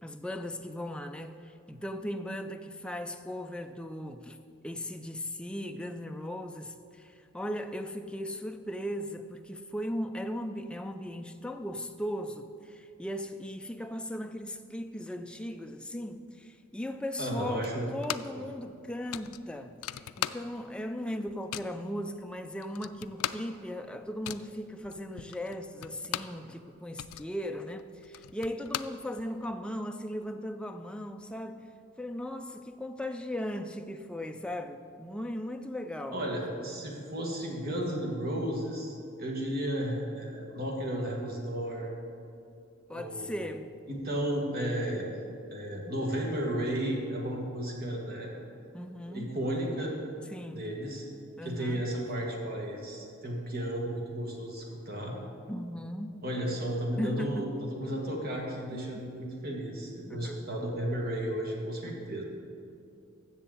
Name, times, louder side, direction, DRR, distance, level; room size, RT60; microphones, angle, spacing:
voice 1, 0.0-4.4 4.6-19.8 20.2-31.7 32.0-36.3 42.9-43.7 48.7-49.4 50.3-50.6 51.4-51.9 55.5-56.3 57.0-57.6 60.1-60.5 61.8-62.2, equal, 5° left, 6 dB, 0.3 m, -37 dB
voice 2, 17.2-17.9 36.1-41.9 42.9-43.3 43.9-45.2 45.5-48.3 49.1-49.9 50.5-51.1 51.4-55.2 56.2-62.2, right 1 dB, 45° right, -1 dB, 1.7 m, -33 dB
sound 1, 17.6-18.5 18.7-18.8 19.1-20.8 21.1-21.8 22.3-22.4 22.6-26.4 26.8-29.5, left 12 dB, 85° left, 0.3 m, -38 dB
15.0 x 6.6 x 3.9 m, 2.5 s
head